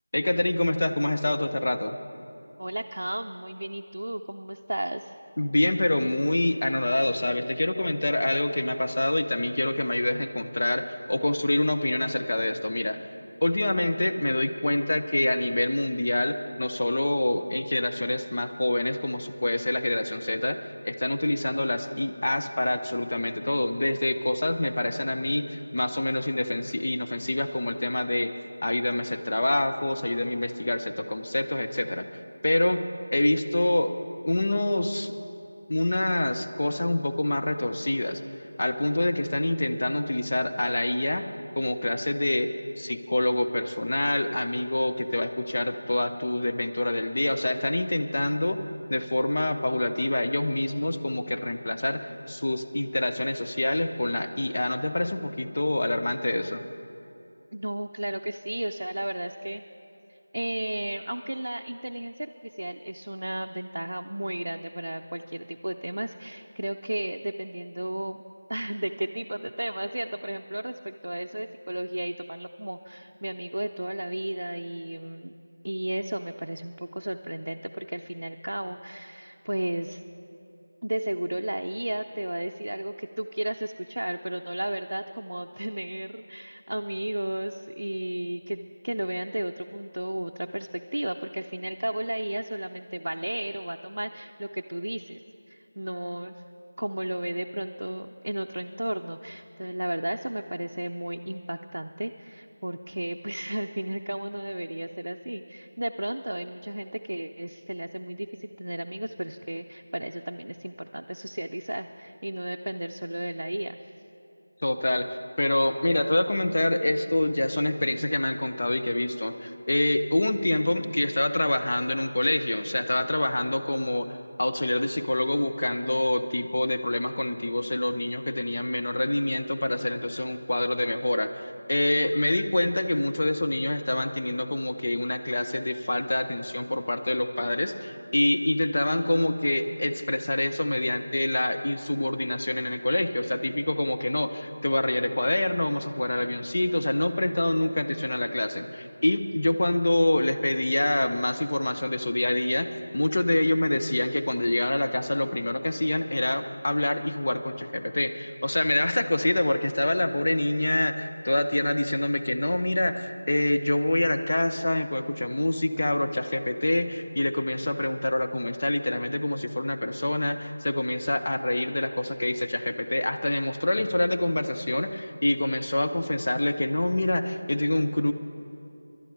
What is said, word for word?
Hey, Catherine, ¿cómo estás? ¿Cómo has estado todo este rato? Hola Cam, muy bien. ¿Y tú? ¿Cómo estás? Bien, pero muy anonadado, ¿sabes? Te quiero comentar algo que me ha pasado y también quiero que me ayudes a encontrar o construir una opinión acerca de esto. Mira, últimamente me doy cuenta que a nivel mundial, no solo en generaciones más jóvenes, como se puede ser la generación Z, están utilizando las I As para absolutamente todo. Desde cosas me parecen a mí más o menos indefensi- inofensivas, como el tema de ayúdame a hacer trabajos, ayúdame a investigar ciertos conceptos, etcétera. Pero he visto unos unas cosas un poco más retorcidas, al punto de que están intentando utilizar a la I A como clase de psicólogo personal, amigo que te va a escuchar toda tu desventura del día. O sea, están intentando de forma paulativa ellos mismos como que reemplazar sus interacciones sociales con la I A. ¿No te parece un poquito alarmante eso? No, claro que sí. O sea, la verdad es que eh, aunque la inteligencia artificial es una ventaja muy grande para cualquier tipo de temas, creo que dependiendo de qué tipo de temas, ¿cierto? Por ejemplo, respecto a eso de psicología y tomarlo como mi amigo de toda la vida y, mm, y eso me parece un poco sorprendente porque al fin y al cabo, pues de seguro la I A te va a decir algo que tú quieras escuchar, pero no la verdad, como tener amigos y que, que lo vean de otro punto u otra perspectiva, porque al fin y al cabo la I A solamente va a leer o va a tomar lo que tú dices, no como lo ve de pronto en otro entorno. Entonces, la verdad, eso me parece muy impactante porque pues al fin y al cabo no debería ser así. De pronto hay mucha gente que es- se le hace muy difícil tener amigos, pero es que para eso también es importante socializar y no depender solo de la I A. Total, pero mira, te voy a comentar, esto ya son experiencias que me han contado y que he visto. Eh, hubo un tiempo que yo estaba trabajando en un colegio, o sea, estaba trabajando como auxiliar de psicólogo buscando tipo de problemas cognitivos en los niños que tenían menor rendimiento para hacer entonces un cuadro de mejora. Eh, me di cuenta que muchos de esos niños estaban teniendo como que una clase de falta de atención por parte de los padres y intentaban como que expresar eso mediante la insubordinación en el colegio, o sea, típico como que no te voy a rayar el cuaderno, vamos a jugar al avioncito, o sea, no prestaron nunca atención a la clase. Y yo cuando les pedía más información de su día a día, muchos de ellos me decían que cuando llegaban a la casa lo primero que hacían era hablar y jugar con ChatGPT. O sea, me daba esta cosita porque estaba la pobre niña toda tierna diciéndome que no, mira, eh, yo voy a la casa, me puedo escuchar música, abro ChatGPT y le comienzo a preguntar ahora cómo está, literalmente como si fuera una persona, se comienza a reír de las cosas que dice ChatGPT, hasta me mostró la historia de conversación y comenzó a confesarle que no, mira, yo tengo un crush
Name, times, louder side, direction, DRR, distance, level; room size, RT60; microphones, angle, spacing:
voice 1, 0.1-2.0 5.4-13.0 13.4-20.6 20.8-28.3 28.6-32.1 32.4-32.8 33.1-34.0 34.2-35.2 35.7-38.2 38.6-41.3 41.6-42.5 42.8-48.6 48.9-52.0 52.3-56.6 114.6-115.1 115.4-178.1, left 1 dB, 35° left, 7 dB, 0.6 m, -26 dB
voice 2, 2.6-5.2 57.5-59.6 60.3-68.2 68.5-75.3 75.6-80.0 80.8-88.6 88.8-95.2 95.5-96.4 96.8-113.8, right 1 dB, 75° right, 3 dB, 0.5 m, -33 dB
18.5 x 11.5 x 4.7 m, 2.9 s
figure-of-eight pair, 180°, 0 cm